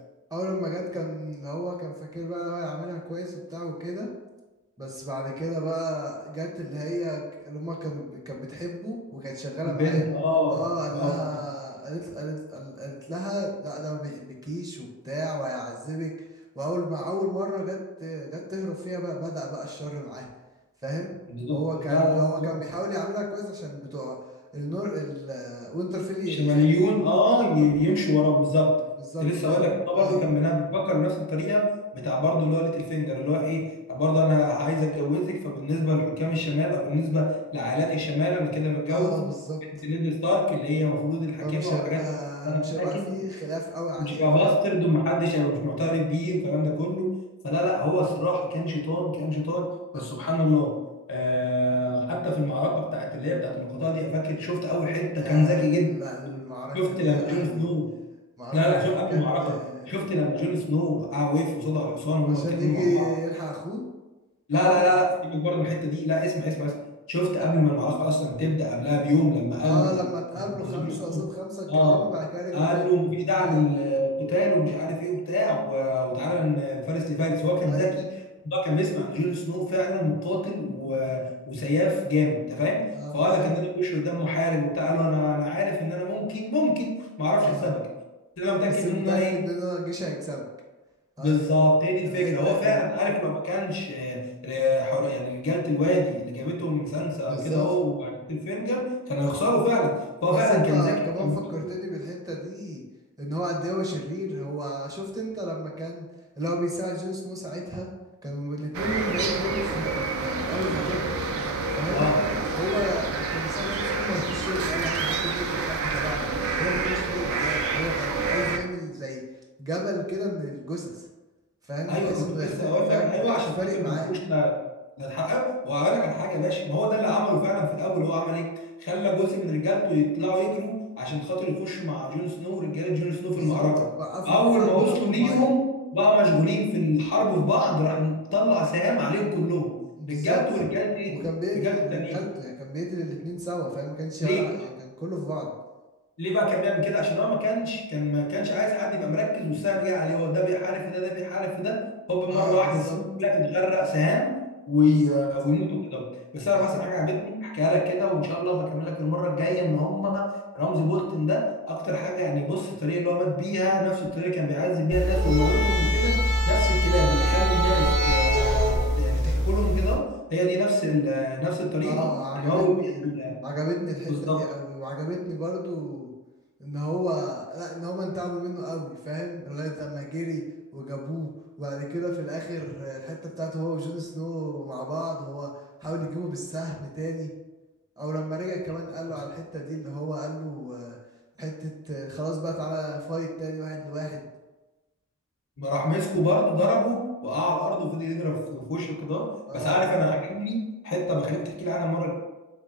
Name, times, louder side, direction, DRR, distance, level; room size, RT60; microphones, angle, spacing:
voice 1, 0.3-4.1 4.8-10.0 10.5-16.3 16.6-20.3 20.8-21.2 21.5-24.2 24.5-27.0 27.6-27.7 29.1-30.2 38.9-39.9 41.4-44.5 55.2-57.6 58.4-60.0 62.3-63.9 64.5-64.9 69.6-72.9 73.4-73.6 77.7-78.0 82.9-83.5 87.4-87.7 88.8-90.5 91.2-91.4 92.0-92.8 97.3-97.7 100.3-102.8 103.2-106.1 106.4-107.9 108.2-111.1 111.7-112.1 112.6-116.3 116.6-119.2 119.6-121.1 121.6-124.1 133.3-133.7 134.0-135.5 140.0-140.4 141.1-145.5 152.3-153.0 155.1-155.2 156.5-156.6 171.8-173.1 173.4-176.1 176.6-180.4 180.7-181.3 181.6-187.3 188.0-191.0 191.4-194.2 199.5-199.9, equal, 15° right, -1 dB, 0.5 m, -32 dB
voice 2, 9.6-10.6 10.9-11.4 21.3-22.6 26.3-28.7 29.2-39.2 39.8-42.0 42.4-43.1 44.0-47.1 47.4-49.7 49.9-50.8 51.1-55.9 56.7-57.9 58.5-59.6 59.9-63.0 64.5-66.8 67.1-70.0 70.3-71.2 71.7-72.0 72.5-78.1 78.5-82.8 83.1-87.8 88.4-89.4 91.2-100.9 101.2-101.7 111.9-112.2 121.9-124.6 125.0-128.5 128.8-133.9 134.3-139.7 140.1-141.2 141.5-142.2 144.2-144.5 146.2-151.8 152.1-154.4 154.7-166.2 166.4-172.1 172.4-173.4 174.1-174.4 189.1-189.2 195.6-199.3 199.5-202.1, left 1 dB, 65° left, 1 dB, 0.7 m, -25 dB
sound 1, 108.7-118.6, right 4 dB, 80° right, 0.4 m, -28 dB
sound 2, 164.9-169.9, equal, 55° right, 0.8 m, -23 dB
3.4 x 3.4 x 2.4 m, 1.1 s
head